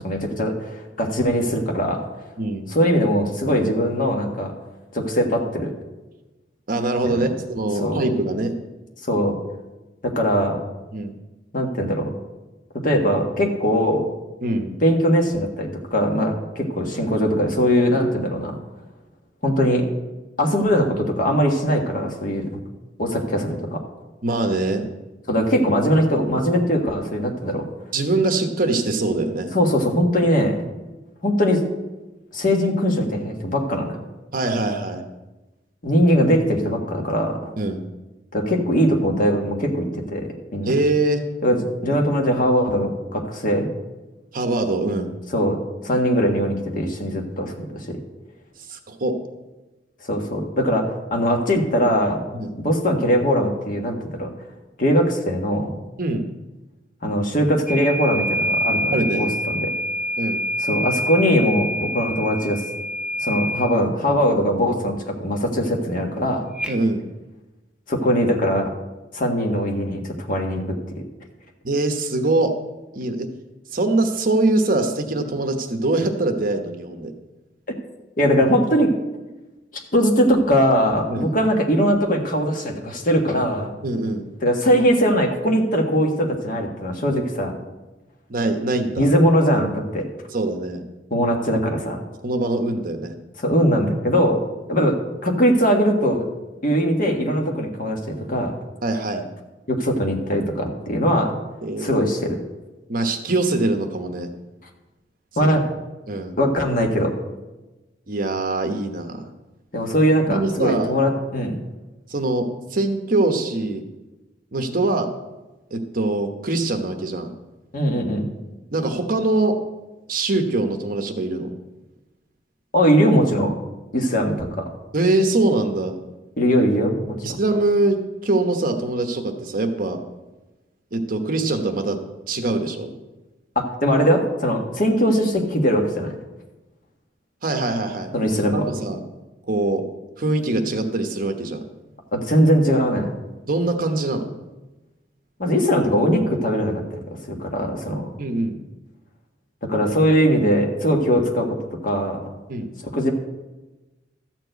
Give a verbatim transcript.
めちゃくちゃガチめにするから、うん、そういう意味でもすごい自分のなんか属性と合ってる。あ、なるほどね。そのタイプがね。そうだから、うん、なんて言うんだろう、例えば結構勉強熱心だったりとか、うん、まあ、結構進行上とかでそういうなんて言うんだろうな、本当に遊ぶようなこととかあんまりしないから、そういうお酒遊びとか。まあね。そうだ、結構真面目な人、真面目っていうか、そういうなんて言うんだろう、自分がしっかりしてそうだよね。そうそうそう、本当にね、本当に聖人君主みたいな人ばっかなんだよ。はいはいはい。人間ができてる人ばっかだから、うん、だから結構いいところ大学も結構行ってて、みんな。えー、だから自分の友達はハーバードの学生。ハーバード、うん。そう、さんにんぐらい日本に来てて一緒にずっと遊んだし。すごっ。そうそう。だから、あの、あっち行ったら、うん、ボストンキャリアフォーラムっていう、なんて言うんだろう、留学生の、うん、あの、就活キャリアフォーラムみたいなのがあるのね、あるね、ボストンで。うん。そう、あそこにもう僕らの友達が、そのハーバード、ハーバードがボストンの近く、マサチューセッツにあるから、うん、そこにだからさんにんの家にちょっと泊まりに行くっていう。えー、すごい。いいね。そんな、そういうさ、素敵な友達ってどうやったら出会えるの、日本で。いや、だから本当に、人づてとか、うん、僕はなんかいろんなところに顔出したりとかしてるから、うんうん、だから再現性はない。ここに行ったらこういう人たちに会えるっていうのは正直さ、ない、ないんだ。水物じゃん、だって。そうだね。友達だからさ。その場の運だよね。そう、運なんだけど、やっぱ確率を上げるという意味で、いろんなところに顔出したりとか、はいはい。よく外に行ったりとかっていうのは、すごいしてる。えー、まあ、引き寄せてるのかもね。まあ、うん、わかんないけど。いやー、いいな。でもそういうなんか、すごい友達、うん。その、宣教師の人は、えっと、クリスチャンなわけじゃん。うんうんうん。なんか他の宗教の友達とかいるの？あ、いるよ、もちろん。イスラムとか。えー、そうなんだ。いるよ、いるよ、もイちスろん。ラム教のさ、友達とかってさ、やっぱ、えっと、クリスチャンとはまた違うでしょ？あ、でもあれだよ。その、宣教師として来てるわけじゃない。はいはいはいはい。そのイスラムは。なんかさ、こう、雰囲気が違ったりするわけじゃん。だって全然違うね。どんな感じなの？まずイスラムとかお肉食べられなかったりとかするから、その、うんうん。だからそういう意味ですごい気を使うこととか、うん。食事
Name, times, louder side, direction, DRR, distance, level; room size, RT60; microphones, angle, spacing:
voice 1, 0.0-2.0 2.7-4.5 4.9-5.7 7.0-7.2 7.8-8.0 9.1-9.4 10.0-10.6 11.5-12.1 12.8-14.1 14.8-18.6 19.4-19.8 20.4-22.5 23.0-23.8 25.3-27.6 29.5-30.6 31.2-31.6 32.3-34.0 35.8-37.5 38.3-39.9 40.1-40.7 41.4-43.7 45.3-45.6 45.8-48.0 50.1-52.2 52.6-54.3 54.8-55.7 57.0-59.7 60.6-62.6 63.2-66.4 67.9-68.7 69.1-70.6 71.0-71.1 78.2-78.9 79.9-83.7 84.4-87.5 89.0-90.1 91.1-92.0 93.4-94.4 94.7-95.0 95.2-96.3 96.6-98.5 99.7-101.3 101.8-102.4 105.4-105.6 106.4-107.1 109.7-111.5 117.7-118.3 122.7-123.6 123.9-124.7 126.4-127.2 133.6-136.1 138.1-138.7 142.1-143.1 145.4-147.0 147.3-148.1 149.6-151.5 151.8-152.2 152.8-153.1, equal, 50° left, 2 dB, 1.7 m, -20 dB
voice 2, 2.4-2.7 6.7-8.5 10.9-11.1 14.4-14.7 24.2-24.9 27.9-29.5 34.3-35.0 37.6-37.8 40.7-41.3 44.3-45.1 48.7-49.2 52.3-52.5 56.0-56.3 58.9-59.3 60.2-60.4 66.7-67.1 71.6-72.5 72.9-73.3 73.7-77.1 81.1-81.3 83.8-84.3 88.3-89.1 90.3-90.8 92.2-93.1 98.8-99.3 101.6-101.9 102.9-104.3 105.4-105.6 106.1-106.4 108.1-109.3 110.3-110.9 112.1-113.8 114.5-115.1 115.7-117.3 118.7-119.6 120.1-121.5 124.9-126.0 127.2-130.0 130.9-132.9 137.4-138.1 138.5-139.0 139.4-139.8 140.2-141.6 143.4-144.3 148.2-148.6 152.5-152.7, right 2 dB, 50° right, 6 dB, 1.0 m, -23 dB
sound 1, 57.7-63.8 66.5-66.8, equal, 5° right, 1.0 m, -26 dB
13.0 x 4.5 x 8.0 m, 1.1 s
head